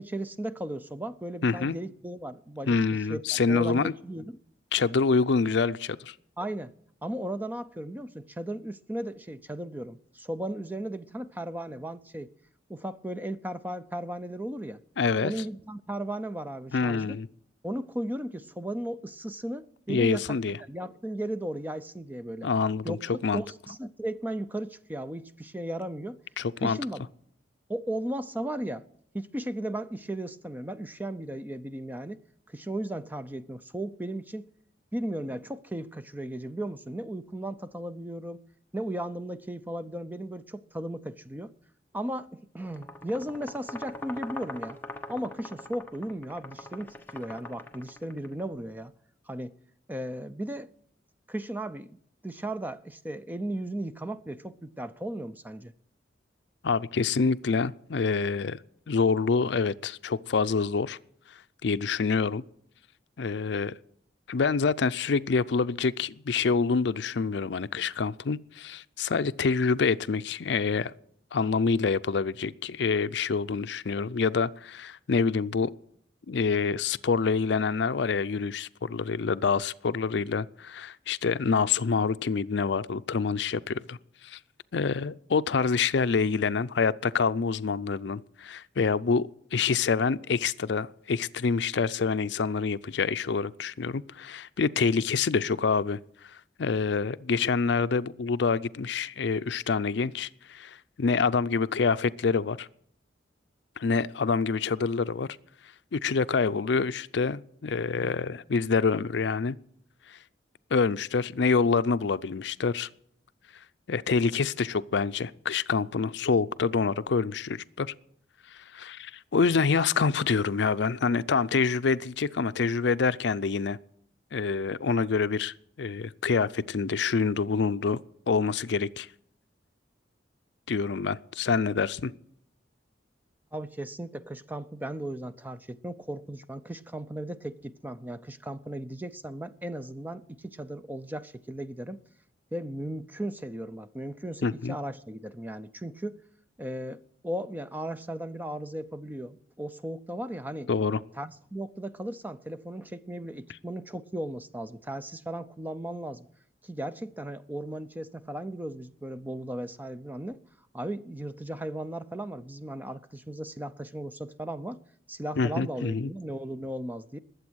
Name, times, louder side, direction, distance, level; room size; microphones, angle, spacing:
voice 1, 0.0-3.2 3.5-4.4 6.4-6.7 7.0-12.3 12.7-14.8 15.2-17.2 17.6-20.4 20.7-22.5 22.8-23.0 23.3-26.2 26.6-27.0 27.7-28.8 29.1-32.2 32.5-34.5 34.9-38.4 38.7-41.5 41.9-44.8 45.1-48.9 49.3-49.6 49.9-50.7 51.3-51.9 52.2-55.7 133.5-142.0 142.5-146.2 146.6-150.7 151.2-156.3 156.6-160.4 160.7-164.8 165.1-167.2, right 1 dB, 10° right, 0.5 m, -36 dB
voice 2, 1.4-1.8 2.7-3.9 4.7-6.1 15.0-15.3 16.7-17.3 19.9-20.6 22.4-23.4 26.4-26.8 56.6-58.6 58.9-61.0 61.6-62.4 63.2-63.8 64.3-70.9 71.3-75.7 76.3-84.0 84.2-84.4 84.7-96.0 96.6-102.7 103.8-105.3 105.9-109.6 110.1-110.2 110.7-112.9 113.9-117.9 118.5-123.8 124.3-128.0 128.3-129.1 130.7-132.1 144.4-144.8 150.7-151.0 165.4-166.1, left 5 dB, 65° left, 0.5 m, -26 dB
sound 1, 42.7-48.4, left 2 dB, 10° left, 0.9 m, -42 dB
20.5 x 8.0 x 6.2 m
head